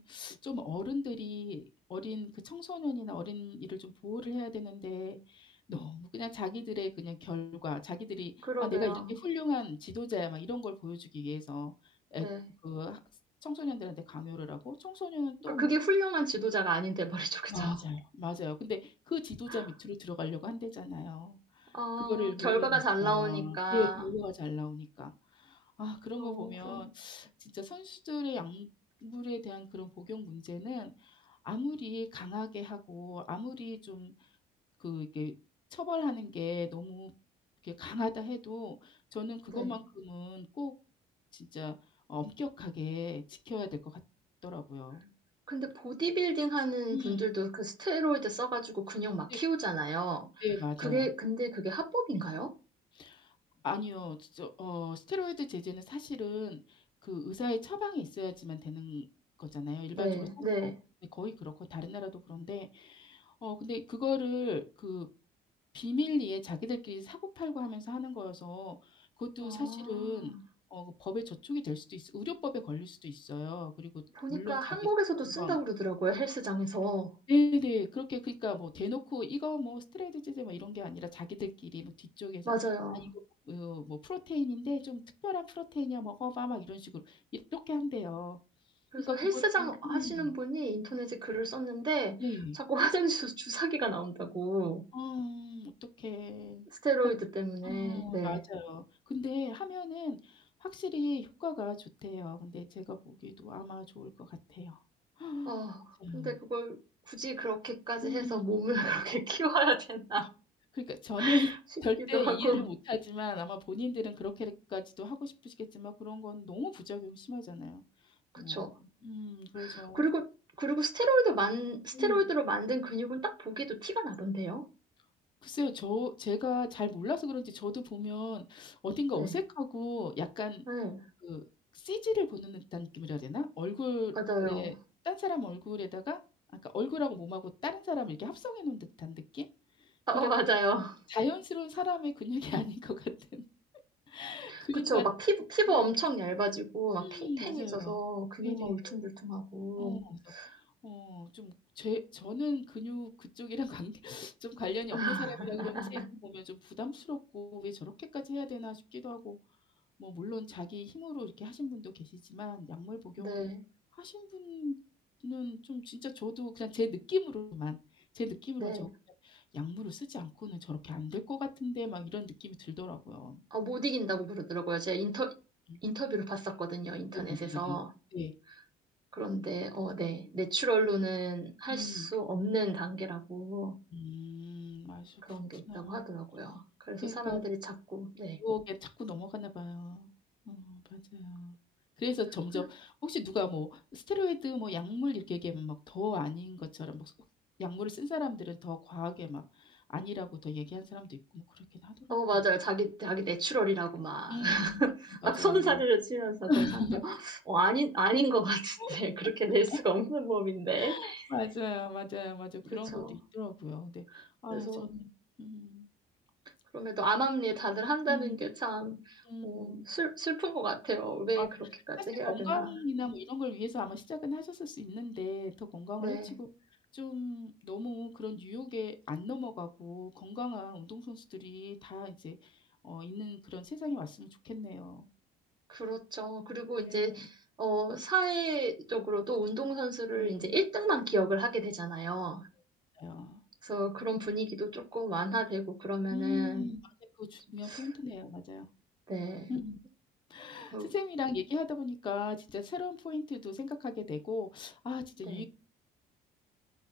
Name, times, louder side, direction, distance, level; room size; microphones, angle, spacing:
voice 1, 0.0-1.6 1.9-11.7 12.1-12.3 12.6-13.0 13.4-15.7 17.5-28.7 29.0-34.3 34.8-35.3 35.7-37.1 37.6-40.7 41.3-41.8 42.1-43.9 44.4-45.1 46.9-47.2 49.3-49.4 50.4-51.1 52.9-53.3 53.6-59.1 59.4-60.3 60.6-60.7 61.1-65.1 65.7-70.3 70.7-73.9 74.3-74.8 75.2-75.6 77.3-82.5 82.9-83.1 83.5-88.4 89.1-90.4 92.2-92.6 94.9-95.7 96.0-96.7 97.6-104.8 105.2-105.6 106.0-106.4 108.0-108.6 110.7-111.5 111.8-117.8 118.4-120.1 121.9-122.3 125.4-130.6 131.2-131.4 131.7-134.1 134.4-134.7 135.0-136.2 136.6-139.5 140.1-140.3 141.1-143.4 144.1-145.1 145.7-145.8 147.0-148.0 148.4-149.0 149.8-150.2 150.5-159.4 160.0-163.5 164.0-164.8 165.2-168.9 169.2-173.4 175.7-175.8 177.1-177.8 178.1-178.3 180.1-180.2 181.7-182.1 183.9-186.0 187.0-187.4 188.4-190.1 190.5-191.6 192.0-197.1 197.6-201.9 202.3-202.4 204.3-204.9 205.4-205.8 206.5-207.0 208.8-209.0 209.7-209.8 210.7-215.1 215.4-215.9 218.1-218.4 219.3-219.9 221.4-221.5 222.0-226.5 226.9-235.1 236.9-237.3 240.1-240.6 243.0-243.4 246.1-246.8 247.2-248.7 249.5-249.8 250.3-255.5, left 4 dB, 30° left, 0.4 m, -37 dB
voice 2, 8.4-9.2 12.2-12.5 15.5-17.7 19.5-19.6 21.7-24.0 26.2-26.9 39.5-39.8 45.5-50.4 50.8-52.5 60.0-60.8 69.4-70.4 74.1-77.1 82.5-83.1 88.9-92.2 92.5-94.8 96.8-98.4 105.5-105.8 106.1-106.8 107.1-110.3 111.2-111.5 112.0-112.6 118.3-118.7 119.6-120.2 120.6-124.6 129.1-129.3 130.7-131.0 134.2-134.8 140.1-140.9 144.5-150.0 150.3-150.5 154.9-156.1 163.2-163.6 168.6-168.9 173.5-175.3 175.8-177.9 179.1-183.7 185.2-188.4 192.5-192.6 202.1-211.3 212.7-213.2 214.1-214.9 216.7-222.7 226.0-226.3 235.7-237.3 237.6-242.5 243.6-246.7 247.6-247.9 249.1-249.6 250.7-250.9 255.3-255.4, right 2 dB, 25° right, 0.5 m, -32 dB
3.9 x 2.1 x 2.4 m
cardioid pair, 110°, 17 cm